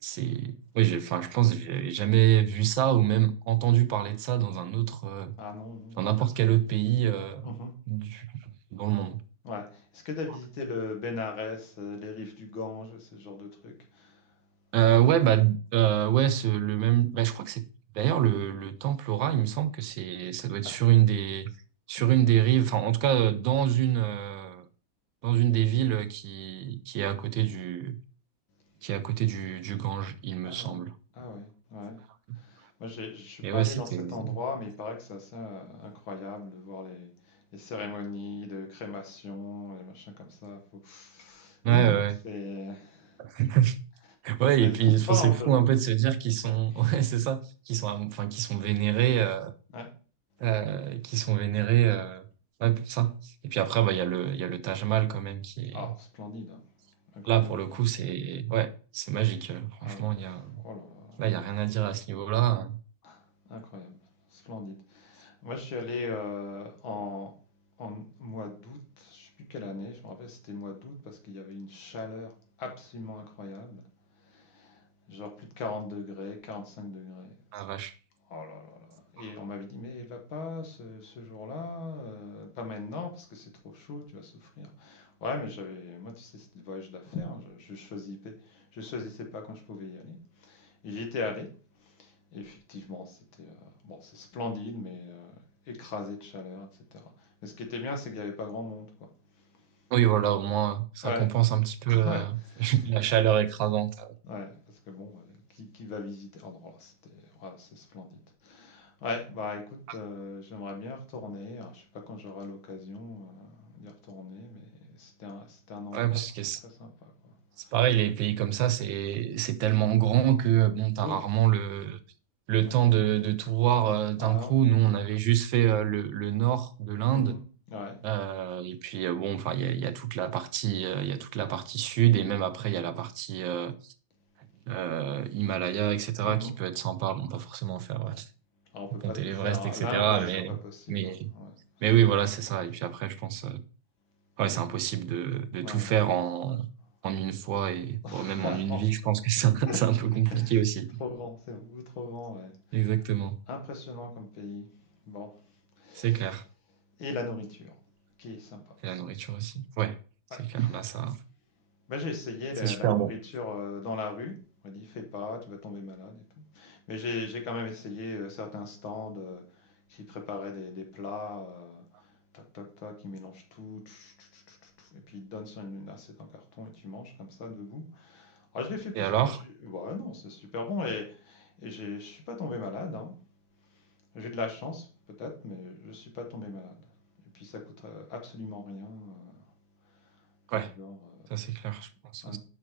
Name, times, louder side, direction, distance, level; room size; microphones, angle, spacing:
voice 1, 0.0-5.3 6.0-7.5 7.9-8.3 8.7-9.2 14.7-17.7 17.9-21.5 21.9-24.7 25.2-28.0 28.8-30.9 32.3-32.4 33.4-34.4 41.6-42.2 43.2-43.8 44.2-49.5 50.4-52.2 52.6-55.9 57.3-60.6 61.2-62.8 77.5-77.9 79.2-79.3 99.9-102.3 102.6-104.1 115.9-116.6 117.7-122.0 122.5-127.4 128.0-133.8 134.7-138.3 139.0-140.6 140.9-141.3 141.8-143.6 144.4-146.7 147.0-150.9 152.7-153.4 155.9-156.4 158.8-160.0 160.4-161.2 162.6-163.1 179.0-179.4 190.5-190.7 191.3-192.4, right 12 dB, 80° right, 1.3 m, -26 dB
voice 2, 5.4-6.2 7.4-7.7 9.4-14.2 14.8-15.0 20.6-20.8 22.0-22.1 30.4-30.8 31.1-32.0 32.4-42.0 42.2-43.2 44.6-44.7 45.1-45.6 46.4-46.9 49.7-49.9 55.7-56.6 57.1-57.5 59.8-61.2 63.0-64.0 64.3-67.3 67.8-72.3 72.6-73.8 74.2-77.3 78.3-91.5 91.8-95.4 95.7-98.9 101.0-101.3 101.9-102.2 102.5-102.7 104.3-104.6 104.9-116.2 116.6-117.3 117.7-117.8 121.0-121.2 122.7-122.8 124.2-124.5 127.1-127.4 127.7-128.0 136.2-136.5 138.7-140.3 140.6-141.5 144.4-144.6 145.6-145.9 148.0-148.8 149.6-149.8 150.3-150.5 151.0-152.9 153.5-154.7 155.0-155.3 155.8-156.4 157.0-157.7 158.2-159.0 160.3-160.9 161.9-164.4 164.6-179.4 179.6-183.1 184.1-184.9 185.2-186.7 187.3-189.4 190.5-191.5 192.2-192.4, left 3 dB, 85° left, 2.2 m, -39 dB
6.2 x 5.7 x 4.5 m
omnidirectional pair, 2.1 m